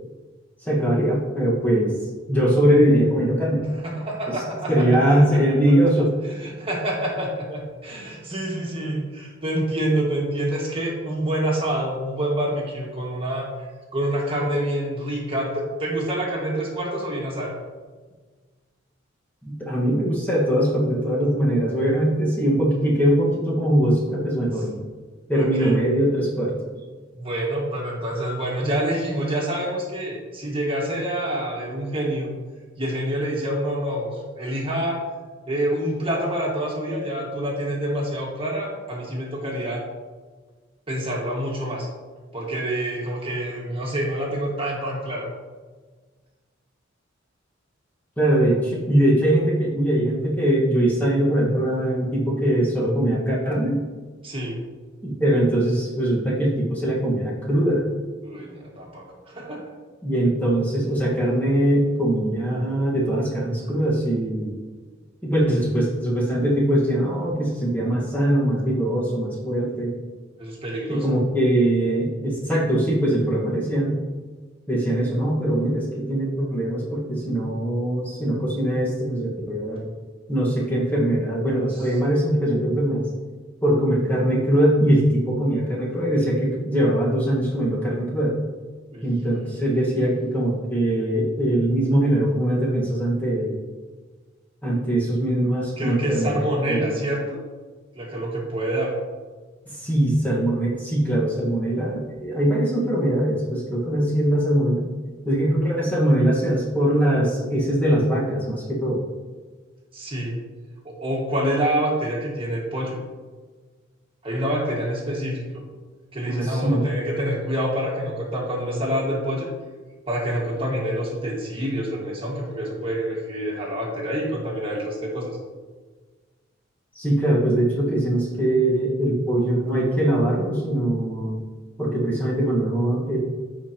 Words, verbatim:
Se acabaría, pero pues yo sobreviviría con ello, Carmen. Pues sería, sería envidioso. Te entiendo, te entiendo. Es que un buen asado, un buen barbecue con una, con una carne bien rica. ¿Te, te gusta la carne tres cuartos o bien asada? A mí me gusta de todas, de todas las maneras. Obviamente, sí, un poquito, que quede un poquito con jugosita, pues mejor. Ok, Término medio, tres cuartos. bueno, bueno, entonces, bueno, ya elegimos, ya sabemos que si llegase a haber un genio y el genio le dice a uno, no, elija eh, un plato para toda su vida, ya tú la tienes demasiado clara. A mí sí me tocaría pensarla mucho más, porque de- como que, no sé, no la tengo tan, tan clara. Claro, de hecho, y de hecho hay gente que, uy, hay gente que yo he sabido por ejemplo, un tipo que solo comía carne, pero entonces resulta que el tipo se la comía cruda. Uy, no, tampoco. Y entonces, o sea, carne comía de todas las carnes crudas y, y pues después, supuestamente el tipo decía, no, que se sentía más sano, más vigoroso, más fuerte. Eso es Y peligroso. como que, exacto, sí, pues el problema decían, decían eso, no, pero mira, es que tiene problemas porque si no, si no cocina esto, pues le puede dar no sé qué enfermedad. Bueno, había varias explicaciones de enfermedades por comer carne cruda y el tipo comía carne cruda y decía que llevaba dos años comiendo carne cruda. Entonces él decía que como que él mismo generó como unas defensas ante, ante esos mismas como Creo que es enfermedades. salmonela, ¿cierto? La que lo que puede dar. Sí, salmonela, sí, claro, salmonela. Eh, Hay varias enfermedades, pues creo que una sí es la salmonela. Pues yo creo que la salmonela se hace por las heces de las vacas, más que todo. Sí. O, o cuál es la bacteria que tiene el pollo. Hay una bacteria en específico que le Ah, dicen a uno, sí. tiene que tener cuidado para que no contamine, cuando uno está lavando el pollo, para que no contamine los utensilios, el mesón, que porque eso puede eh, dejar la bacteria ahí y contaminar el resto de cosas. Sí, claro, pues de hecho lo que dicen es que el pollo no hay que lavarlo, sino porque precisamente cuando uno, eh,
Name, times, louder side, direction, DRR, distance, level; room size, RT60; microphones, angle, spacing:
voice 1, 0.6-1.9 2.3-3.6 4.3-4.4 4.7-6.1 19.4-24.8 25.3-26.6 48.2-53.8 55.0-57.8 60.0-64.6 65.2-69.9 70.9-73.9 74.7-79.9 80.3-83.1 83.6-88.4 89.0-93.6 94.6-96.4 96.7-96.9 99.7-104.9 105.2-109.0 116.2-116.8 126.9-131.4 131.8-133.2, right 1 dB, 10° left, -5 dB, 1.6 m, -21 dB
voice 2, 3.7-4.8 5.6-5.7 6.3-13.4 13.9-17.5 24.5-24.6 25.3-25.8 27.1-32.3 32.8-35.0 35.5-39.8 40.9-41.9 42.3-45.3 54.2-54.6 58.2-59.6 70.4-71.2 88.9-89.5 95.8-97.4 97.9-98.9 109.9-110.3 110.8-113.0 114.2-115.4 116.1-119.5 120.1-125.4, right 1 dB, 30° right, -3 dB, 1.8 m, -27 dB
14.0 x 5.2 x 3.0 m, 1.4 s
head